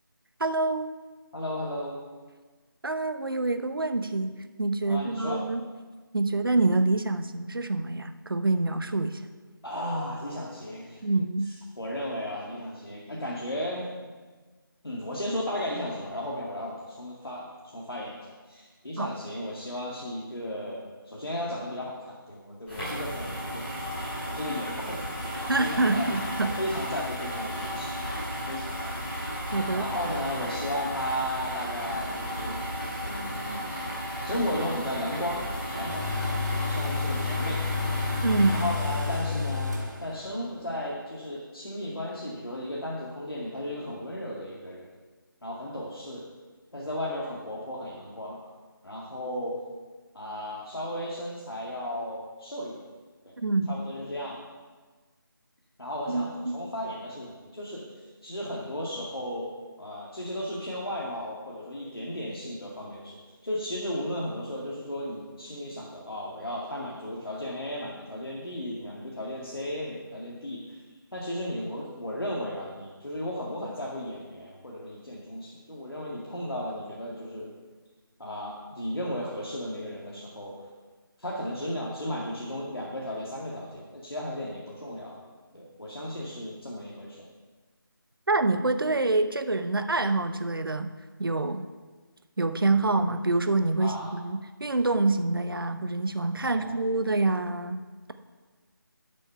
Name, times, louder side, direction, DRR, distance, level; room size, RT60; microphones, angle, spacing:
voice 1, 0.4-0.9 2.8-5.6 6.1-9.2 11.0-11.5 19.0-19.1 25.5-26.6 29.5-29.9 38.2-38.6 53.4-53.8 56.1-56.6 88.3-90.9 91.2-91.6 92.4-97.8, right 2 dB, 70° right, 9 dB, 0.8 m, -26 dB
voice 2, 1.3-2.0 4.9-5.4 9.6-11.0 11.8-13.9 14.8-17.5 17.7-23.8 24.3-26.1 26.4-28.9 29.7-33.6 34.2-36.0 36.3-37.6 38.5-44.9 45.4-46.2 46.7-48.4 48.8-49.6 50.1-52.8 53.2-53.4 53.7-54.4 55.8-59.5 59.8-70.8 71.1-77.5 78.2-80.6 81.2-85.2 85.5-87.3 93.8-94.2 96.4-96.8, left 1 dB, 80° left, -5 dB, 2.1 m, -35 dB
sound 1, 22.7-39.2, equal, 10° left, 3.5 m, -34 dB
sound 2, 35.9-40.3 40.6-40.7, left 4 dB, 50° right, 2.2 m, -30 dB
10.5 x 6.5 x 5.7 m, 1.4 s
figure-of-eight pair, 165°, 12 cm